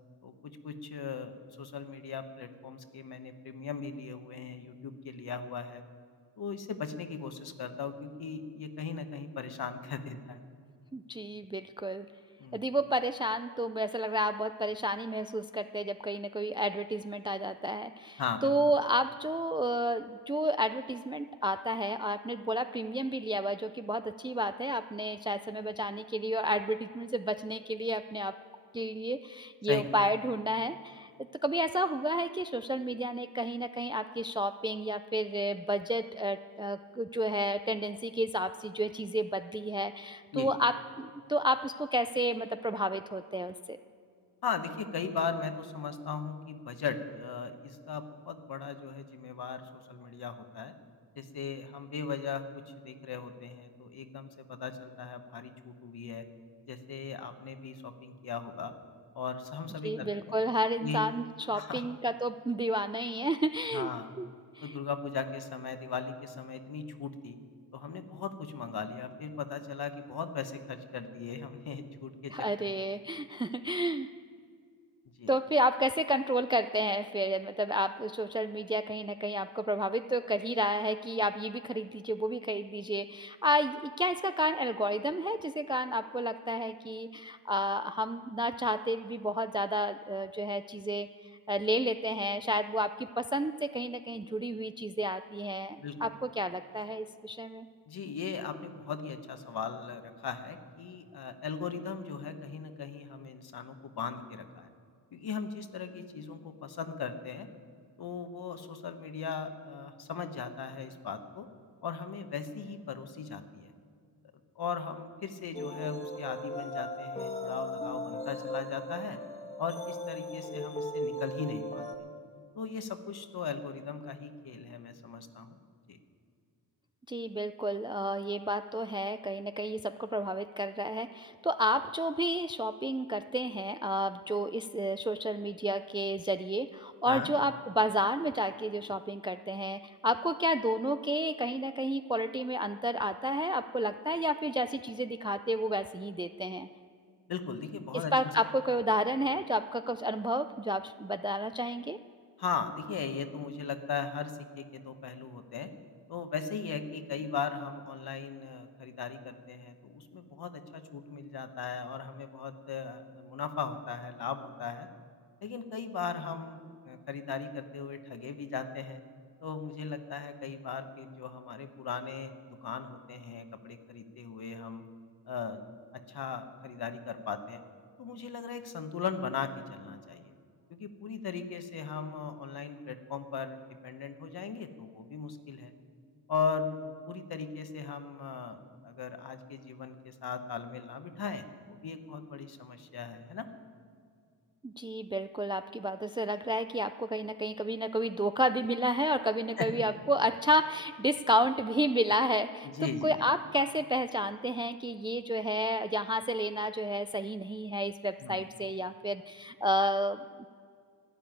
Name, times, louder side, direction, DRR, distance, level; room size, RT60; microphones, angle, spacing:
voice 1, 0.2-5.8 6.4-10.4 12.4-12.6 18.2-18.5 29.7-29.9 40.3-40.5 44.4-50.7 51.2-52.4 52.8-56.2 56.7-58.7 59.1-60.3 60.8-61.0 61.5-61.9 63.7-64.1 64.6-67.4 67.7-72.3 72.6-72.7 75.2-75.3 95.8-96.1 97.9-104.7 105.1-107.5 108.0-111.5 111.8-113.7 114.6-119.2 119.6-121.8 122.5-125.6 125.9-126.0 137.1-137.3 147.3-148.1 152.4-155.7 156.1-164.9 165.4-166.6 166.8-169.0 169.4-174.8 175.3-175.6 176.1-177.6 178.0-180.3 180.7-185.7 186.3-191.4 191.8-193.5 199.6-199.7 202.6-203.1 208.2-208.4, left 6 dB, 60° left, 9 dB, 1.2 m, -38 dB
voice 2, 10.9-12.1 12.5-28.3 28.7-31.1 31.4-43.8 59.8-63.9 64.2-64.3 64.6-64.8 72.3-74.1 75.3-91.1 91.5-97.7 127.1-146.7 148.1-152.0 194.6-202.7 203.0-210.5, equal, 10° right, 10 dB, 0.3 m, -31 dB
sound 1, 115.5-122.0, left 1 dB, 15° left, 1.6 m, -38 dB
12.5 x 10.5 x 9.0 m, 2.1 s
cardioid pair, 80°, 44 cm